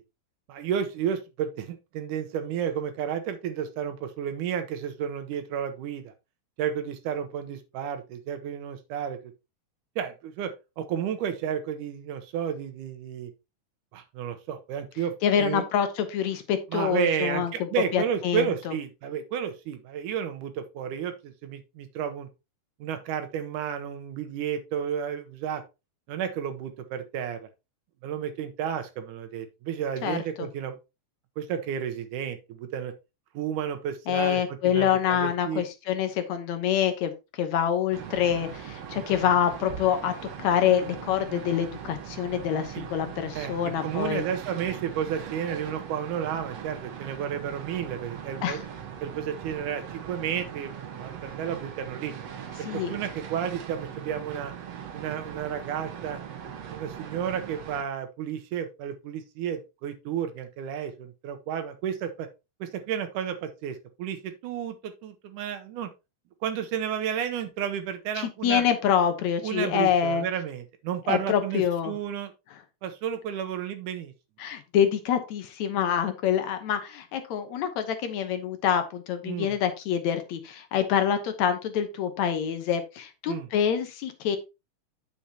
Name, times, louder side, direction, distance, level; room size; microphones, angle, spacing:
voice 1, 0.5-6.1 6.6-9.3 10.0-13.3 13.9-15.6 16.7-22.3 22.8-25.6 26.1-27.5 28.0-30.8 31.4-32.9 33.3-35.6 42.7-42.9 43.3-48.6 49.0-52.1 52.6-54.5 54.9-56.2 56.7-62.3 62.6-65.9 66.4-68.6 69.4-72.3 72.8-74.1 79.2-79.5 83.3-83.5, right 8 dB, 90° right, 2.5 m, -32 dB
voice 2, 15.2-17.5 17.9-18.7 30.0-30.5 34.1-40.1 40.4-44.2 48.4-48.6 52.7-53.0 68.2-70.3 71.1-72.0 74.4-84.4, left 9 dB, 70° left, 2.2 m, -26 dB
sound 1, 37.9-57.8, right 8 dB, 65° right, 2.0 m, -40 dB
8.6 x 7.2 x 2.8 m
omnidirectional pair, 3.5 m